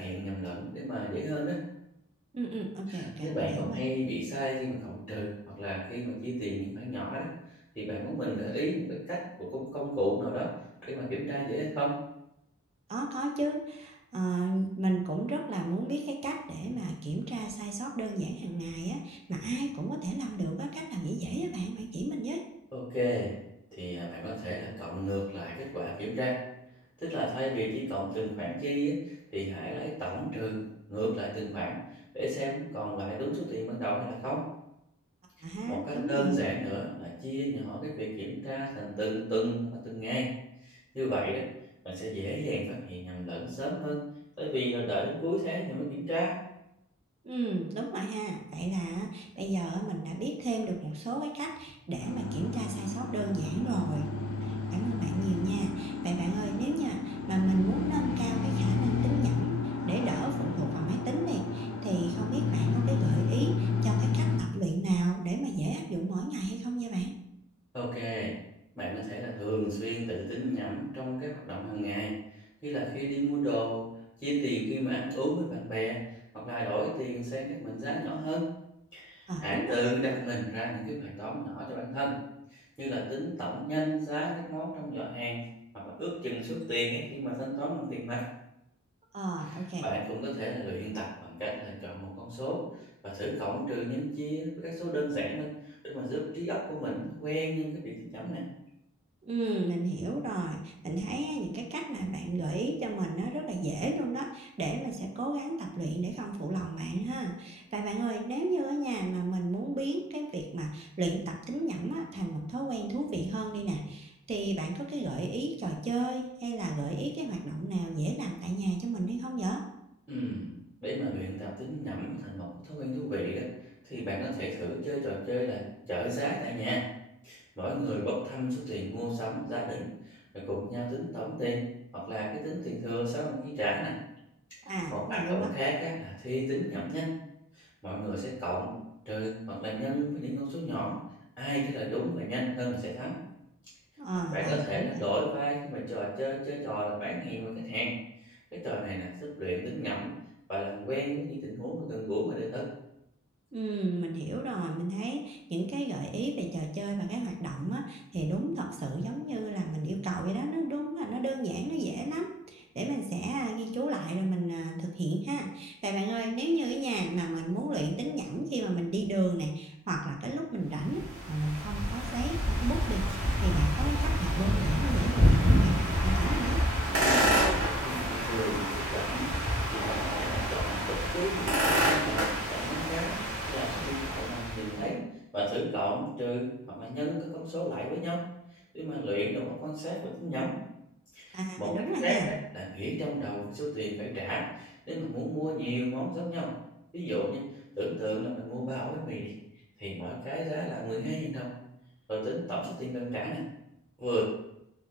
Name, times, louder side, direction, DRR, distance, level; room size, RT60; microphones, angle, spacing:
voice 1, 0.0-1.6 2.9-7.3 7.7-10.5 10.8-11.9 22.7-23.3 23.7-26.4 27.0-34.4 35.6-40.3 40.6-41.5 41.8-44.0 44.4-46.3 67.7-68.3 68.7-73.8 74.2-78.5 78.9-82.2 82.5-85.4 85.7-88.2 89.4-98.4 120.1-120.5 120.8-126.9 127.2-131.7 131.9-133.9 134.9-137.1 137.6-138.7 139.1-140.9 141.4-143.2 144.3-147.9 148.2-150.1 150.5-152.7 177.0-177.4 177.8-183.2 183.4-185.0 185.3-188.2 188.7-190.5 191.1-191.7 192.0-196.5 196.9-197.5 197.8-199.3 199.8-201.5 202.1-203.4 204.0-204.2, right 1 dB, 5° left, -9 dB, 0.9 m, -34 dB
voice 2, 2.3-3.8 12.9-22.4 35.4-36.4 47.2-54.1 54.4-67.1 79.3-80.0 89.1-89.9 99.2-119.6 134.7-135.5 144.0-145.0 153.5-175.8 176.0-176.6 191.3-192.3, right 2 dB, 30° right, 3 dB, 0.3 m, -33 dB
sound 1, 52.0-64.4, left 4 dB, 65° left, 0.3 m, -31 dB
sound 2, 170.8-184.8, equal, 65° right, 0.9 m, -28 dB
2.3 x 2.2 x 3.6 m, 0.80 s
head